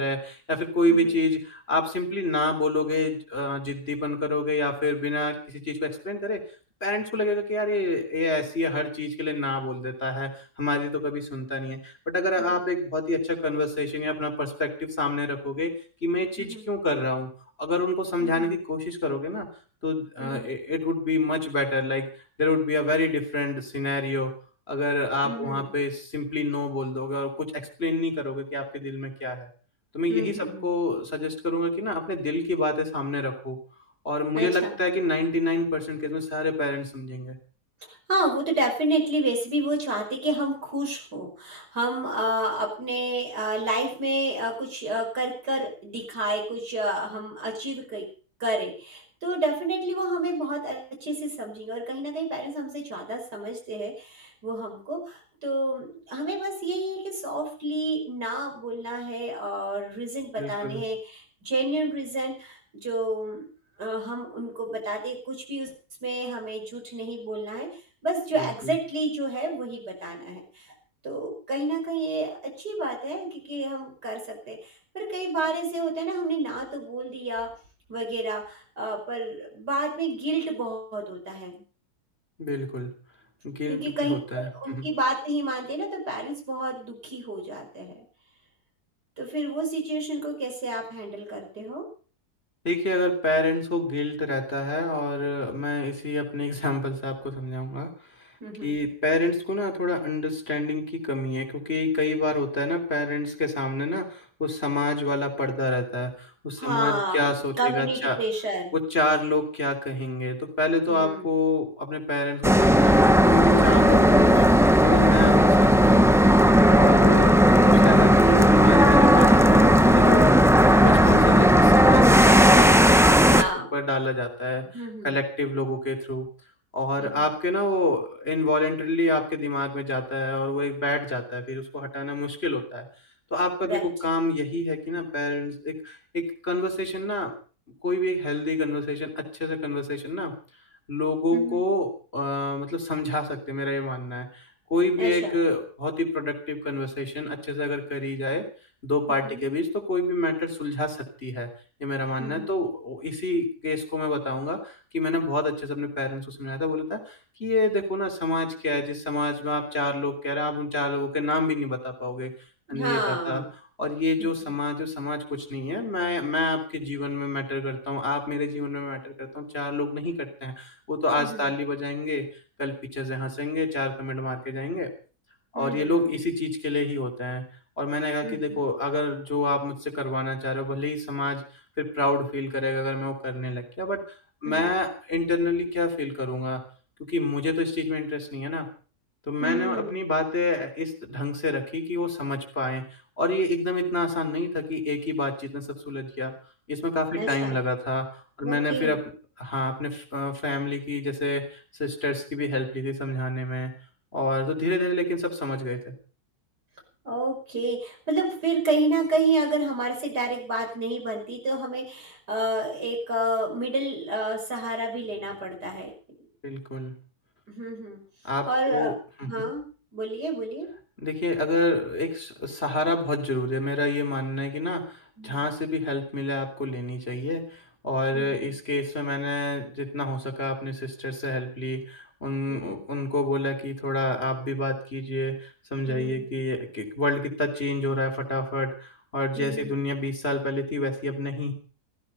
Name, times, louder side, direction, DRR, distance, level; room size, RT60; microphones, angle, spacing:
voice 1, 0.0-6.4 6.8-15.7 16.0-17.3 17.6-19.5 19.8-22.1 22.4-24.3 24.7-29.5 29.9-33.6 34.1-37.4 60.4-60.8 68.4-68.5 82.4-82.9 83.4-84.9 92.7-97.9 98.6-108.2 108.7-114.5 114.8-116.1 116.7-123.5 123.7-126.3 126.7-132.9 133.3-137.3 137.8-140.3 140.9-148.5 148.8-151.5 151.8-162.3 162.7-163.4 163.8-172.2 172.6-174.9 175.5-177.4 177.8-181.4 181.8-184.0 184.4-186.6 187.1-188.7 189.3-192.8 193.2-196.3 196.7-198.1 198.4-199.0 199.4-203.7 204.1-205.9 216.4-216.9 218.2-218.9 219.2-219.5 221.0-241.5, left 2 dB, 40° left, 4 dB, 3.6 m, -27 dB
voice 2, 18.2-18.5 20.2-20.5 25.2-25.7 30.1-30.7 34.3-34.8 37.9-48.1 48.4-63.5 63.8-65.7 66.0-67.7 68.0-70.6 71.0-77.5 77.9-81.6 83.7-88.0 89.2-91.9 98.4-98.7 106.6-108.7 110.9-111.3 123.2-123.7 124.7-125.2 127.0-127.3 133.6-133.9 141.3-141.6 144.9-145.4 149.2-149.4 152.2-152.6 162.7-163.5 164.2-164.5 171.2-171.5 175.5-176.2 178.2-178.4 184.4-184.7 189.4-190.0 197.1-197.6 198.4-199.0 207.0-215.9 217.5-218.0 218.4-218.9 219.2-219.7 219.9-220.7 225.2-225.4 228.1-228.5 232.5-232.8 235.9-236.2 239.4-239.7, right 2 dB, 85° right, 2 dB, 6.2 m, -30 dB
sound 1, 112.4-123.4, equal, ahead, 0.6 m, -16 dB
16.5 x 15.5 x 5.5 m, 0.38 s
omnidirectional pair, 1.7 m